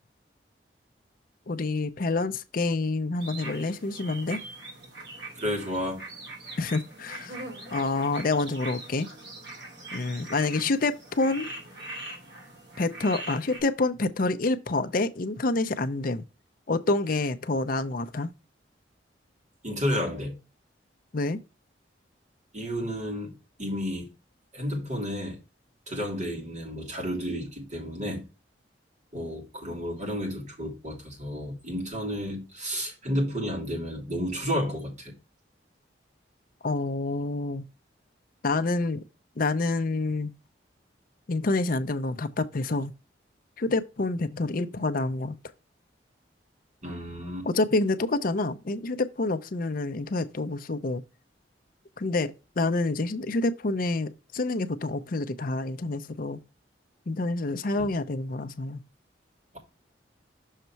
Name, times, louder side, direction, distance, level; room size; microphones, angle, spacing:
voice 1, 1.5-4.4 6.6-7.4 7.7-9.1 9.9-11.5 12.8-16.2 16.7-18.3 21.1-21.4 36.6-37.7 38.4-39.0 39.4-40.3 41.3-42.9 43.6-45.3 47.4-51.0 52.0-56.4 57.1-58.8, left 2 dB, 50° left, 0.6 m, -27 dB
sound 1, 3.2-13.6, right 2 dB, 65° right, 3.4 m, -42 dB
voice 2, 5.4-6.0 19.6-20.4 22.5-23.3 23.6-24.1 24.5-25.4 25.9-28.2 29.1-35.1 46.8-47.5 57.7-57.9, equal, 40° right, 2.9 m, -31 dB
6.6 x 4.0 x 4.5 m
head